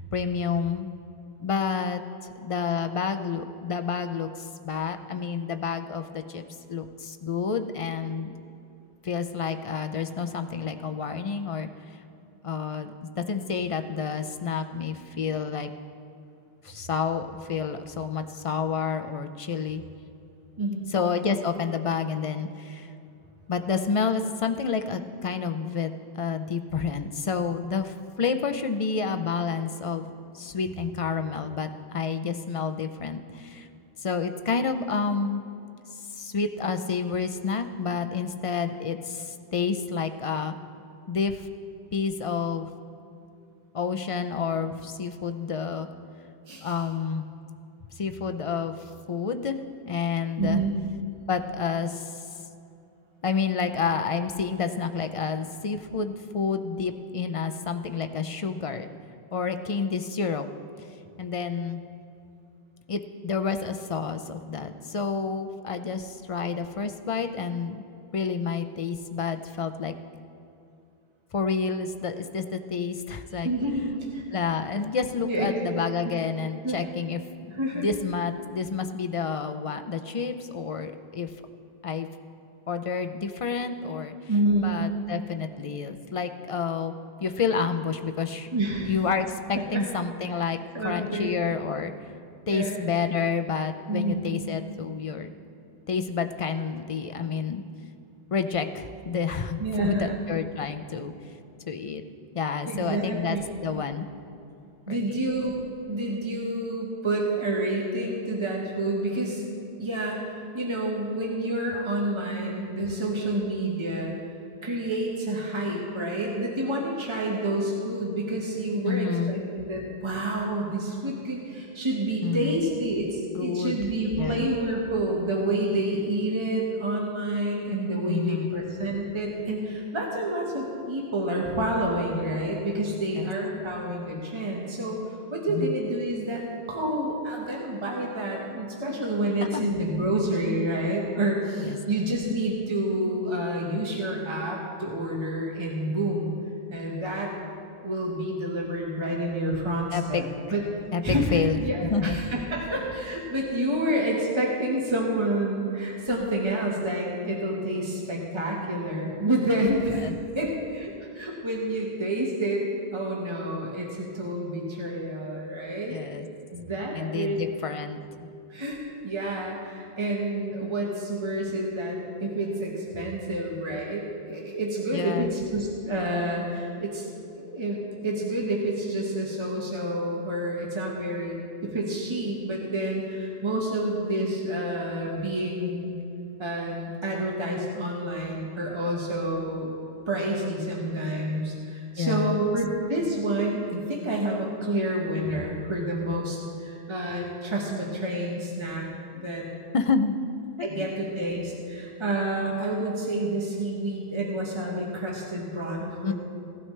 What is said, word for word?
premium, but the bag lo- the bag looks bad. I mean, the bag of the chips looks good and feels like uh, there's no something like a warning, or uh, doesn't say that the snack may feel like sour, feel so much sour or chili. So I just opened the bag and then, but the smell is something like a kind of bit uh, different. So the flavor should be a balance of sweet and caramel, but I just smell different. So it's kind of um sweet uh, savory snack, but instead it's tastes like a deep piece of ocean or seafood uh, um seafood of food. And uh, Mhm. but as I mean, like uh, I'm seeing that's not like a seafood food dipped in a something like a sugar or a candy syrup, and then it there was a sauce of that. So I just tried the first bite, and really my taste buds felt like, for real, is that is this the taste? It's like la and just look at the bag again and checking if this must this must be the what the chips, or if I've ordered different, or but Mhm. definitely it's like uh you feel ambushed because you are expecting something like crunchier Okay. or taste better, but when you taste it, Mhm. so your taste bud kindly, I mean, reject the food that you're Yeah. trying to to eat. Yeah, so I think that's the Exactly. one for Did me. you did you put a rating to that food? Because yeah, you know, when you're online, the social media creates a hype, right? That you want to try those food because you were Mm-hmm. expecting that, wow, this food could should be Mm. tasty. It's it should Good. be Yeah. flavorful the way they eat it online and the way they Mm-hmm. present it. And lots and lots of people are following, right? Because they Yes. are following the trend. So what you're gonna do is that, oh, I'm gonna buy that, and especially when it's in the grocery, right? Or Yes. you just need to uh, use your app to order, and boom, uh, that will be delivered right in your front Epic. step. But Epic fail. yeah, but you were expecting someone something else, like it'll taste spectacular. But then Yes. when you taste it, oh no, it's a total betrayal, right? Yes. That Indeed is, different. yeah. And what's worse is that if it's expensive, right? i- It's good if it's Yes. just uh it's if it's good if it's just a so-so, or it's not very, if it's cheap. But then most of this uh being um advertised online are also pricey sometimes. So for Yes. this one, I think I have a clear winner for the most uh, trust betraying snack that I get to taste. Uh, I would say the seaweed and wasabi crusted prawn.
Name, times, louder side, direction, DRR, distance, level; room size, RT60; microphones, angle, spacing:
voice 1, 0.1-0.9 1.4-2.0 2.4-6.4 6.7-8.3 9.0-11.7 12.4-15.7 16.6-19.8 20.9-22.9 23.5-30.1 30.3-33.7 34.0-35.4 36.2-40.6 41.1-41.4 41.9-42.7 43.7-45.9 46.6-47.3 48.0-48.7 49.1-49.6 49.9-50.6 51.3-52.2 53.2-58.9 59.3-60.5 61.2-61.8 62.9-67.8 68.1-69.9 71.3-73.5 74.3-81.3 81.8-82.1 82.7-84.1 84.6-86.9 87.2-88.5 88.8-91.9 92.5-95.3 95.9-97.6 98.3-101.1 101.6-102.0 102.3-104.1 104.9-105.2 118.8-119.4 122.2-122.6 123.3-123.8 124.2-124.5 128.1-128.5 133.1-133.3 135.5-135.7 139.5-139.6 141.6-141.8 149.9-150.2 150.9-152.2 160.0-160.2 165.9-166.3 166.9-168.0 174.9-175.3 192.0-192.4 199.1-199.2 199.7-200.1 200.6-200.7 206.0-206.1, left 5 dB, 45° left, 8 dB, 0.5 m, -29 dB
voice 2, 50.4-50.8 73.4-73.8 74.1-74.2 75.2-75.5 76.0-76.1 76.6-76.8 77.6-77.9 84.3-84.8 88.5-88.9 89.5-89.8 90.5-91.3 92.5-92.8 93.9-94.2 99.6-100.2 102.7-103.6 104.9-105.6 105.9-109.4 109.8-110.2 110.5-114.1 114.6-135.0 135.3-136.4 136.7-146.3 146.7-147.3 147.8-150.6 151.0-152.2 152.5-162.6 162.9-166.0 166.5-167.4 168.5-185.9 186.4-189.7 190.0-198.9 199.2-199.4 200.6-206.1, right 1 dB, 25° right, -2 dB, 1.4 m, -28 dB
17.0 x 12.0 x 3.2 m, 2.7 s
omnidirectional pair, 1.1 m